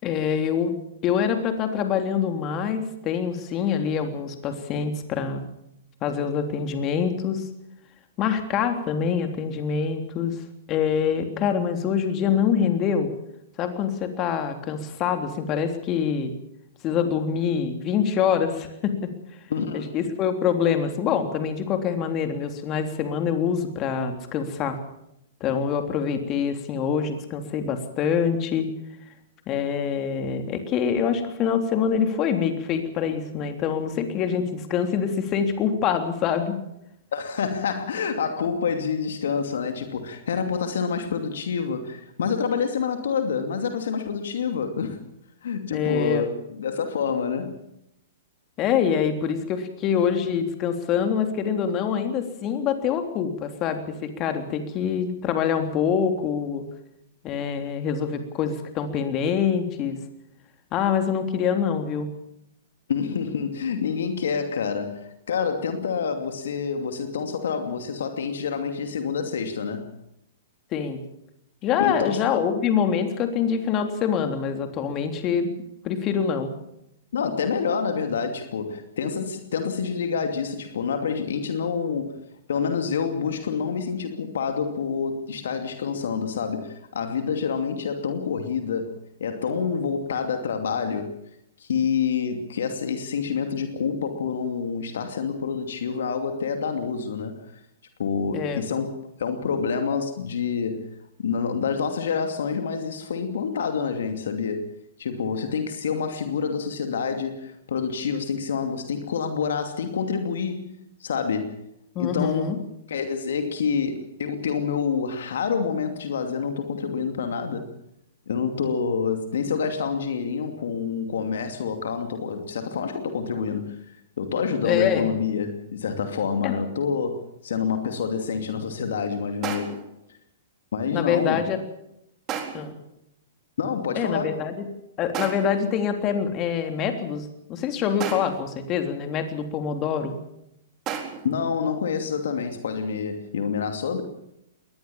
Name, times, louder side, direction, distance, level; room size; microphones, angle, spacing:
voice 1, 0.0-0.7 1.0-5.4 6.0-7.4 8.2-10.4 10.7-13.1 13.6-16.3 16.8-19.1 19.7-24.8 25.4-28.7 29.5-36.6 45.7-46.3 48.6-56.7 57.2-60.0 60.7-62.1 70.7-71.0 71.6-75.5 75.8-76.5 98.3-98.6 112.0-112.6 124.6-125.1 126.4-126.6 130.9-131.6 132.5-132.7 134.0-134.7 135.0-140.1, left 7 dB, 30° left, 3.4 m, -25 dB
voice 2, 19.5-19.9 37.1-45.0 45.4-47.6 62.9-69.9 71.8-72.2 77.1-82.2 82.5-88.9 89.2-91.1 91.6-97.4 98.0-100.9 101.2-104.7 105.0-111.5 112.0-112.5 112.9-117.7 118.3-123.8 124.2-129.8 130.7-131.5 133.6-134.4 141.2-144.0, left 6 dB, 65° left, 2.6 m, -27 dB
sound 1, 129.4-129.9 132.3-132.8 135.1-135.7 138.0-138.6 140.9-141.4, right 8 dB, 30° right, 3.9 m, -33 dB
22.0 x 19.5 x 7.2 m
figure-of-eight pair, 115°, 0 cm